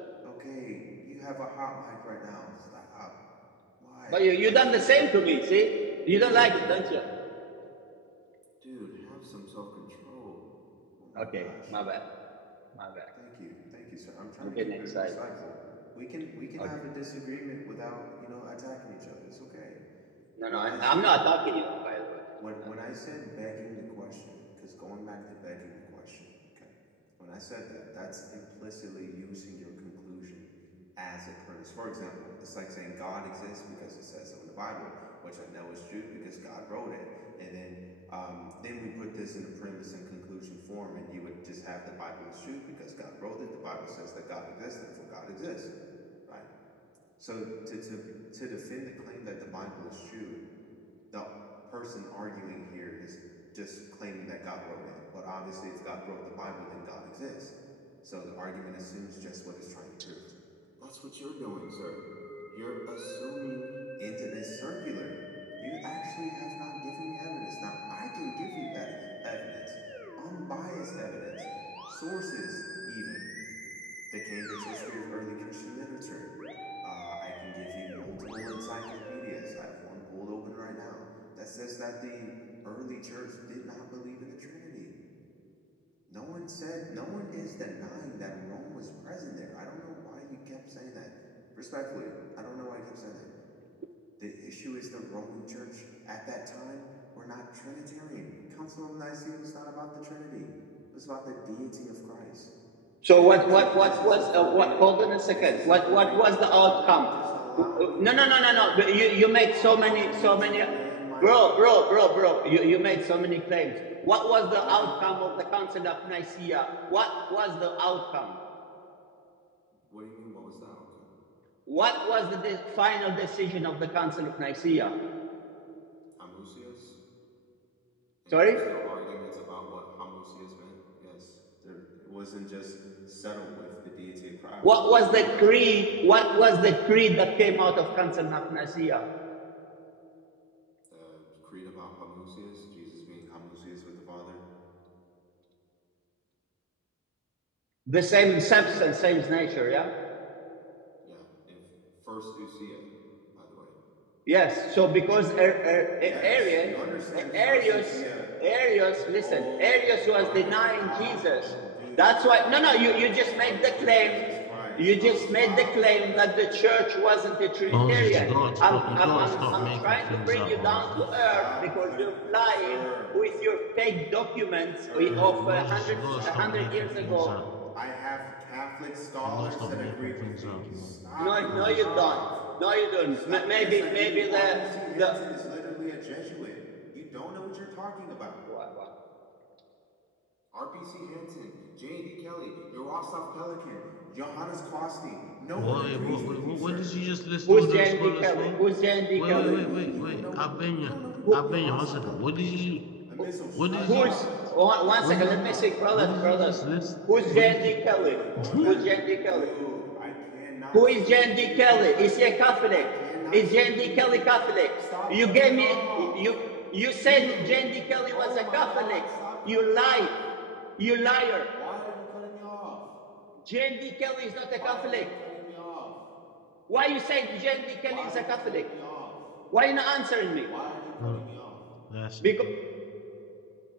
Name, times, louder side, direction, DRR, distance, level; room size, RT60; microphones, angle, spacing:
voice 1, 0.2-3.1 3.8-5.1 6.1-6.6 8.6-10.4 11.0-11.8 13.2-15.6 15.9-19.8 20.5-21.2 22.4-26.3 26.6-26.7 27.2-30.5 31.0-37.8 38.1-45.7 46.3-46.5 47.2-48.0 48.3-50.4 51.1-51.3 51.7-53.2 53.5-57.5 58.0-60.3 60.8-62.0 62.5-63.7 64.0-65.2 65.6-69.8 70.2-71.5 71.9-73.3 74.1-76.3 76.8-81.0 81.4-82.3 82.6-84.9 86.1-91.1 91.6-93.3 94.2-96.8 97.2-100.5 100.9-102.5 103.1-104.8 105.3-108.0 108.4-108.9 109.5-111.3 114.5-114.9 119.9-121.1 126.2-127.0 128.3-132.7 133.1-135.5 140.9-144.4 151.0-151.6 152.0-152.9 153.4-153.7 156.0-158.3 159.1-159.7 160.0-161.3 161.8-165.7 166.0-166.2 166.5-166.6 167.6-168.0 168.8-173.2 174.9-175.4 176.0-177.4 177.7-182.3 183.1-186.6 186.9-188.4 190.5-193.8 194.1-196.9 199.2-202.1 203.1-204.3 204.7-206.6 207.1-207.6 208.0-208.8 209.3-212.2 212.7-214.2 214.8-216.2 217.0-217.6 218.1-220.1 221.5-222.8 224.5-226.0 227.8-229.2 230.4-231.6, right 1 dB, 20° right, -6 dB, 2.6 m, -40 dB
voice 2, 4.1-5.7 6.1-7.0 11.2-12.0 12.8-13.1 14.4-15.1 16.6-16.7 20.4-22.2 103.0-107.1 107.6-110.7 111.2-113.7 114.1-118.3 121.7-124.9 128.3-128.6 134.6-139.0 147.9-149.9 154.3-156.7 157.1-157.8 158.4-161.4 162.0-164.2 164.8-168.3 168.6-170.0 170.3-171.4 171.8-172.8 173.1-176.0 176.3-177.3 181.2-182.1 182.6-184.6 185.0-185.1 188.5-188.9 197.5-199.6 201.3-201.4 203.9-204.1 204.5-206.5 207.1-208.2 208.7-209.0 209.2-209.5 210.7-212.8 213.3-214.7 215.1-216.3 216.7-218.3 218.5-219.0 219.5-220.1 220.8-221.5 223.5-225.0 226.7-228.0 228.3-228.6 229.5-230.5 232.2-232.4, right 5 dB, 45° right, 7 dB, 0.4 m, -23 dB
Musical instrument, 61.6-79.6, equal, 5° left, 0.7 m, -44 dB
voice 3, 160.2-160.5 161.1-161.2 161.5-161.7 165.0-165.3 167.7-170.8 175.1-177.4 179.3-181.1 181.5-181.7 195.6-198.6 199.1-200.9 201.3-202.8 203.5-204.1 205.0-205.5 205.9-206.9 207.3-207.7 208.4-208.9 231.0-231.2 231.9-232.1, left 4 dB, 85° left, 12 dB, 0.5 m, -31 dB
22.0 x 11.5 x 3.0 m, 3.0 s
head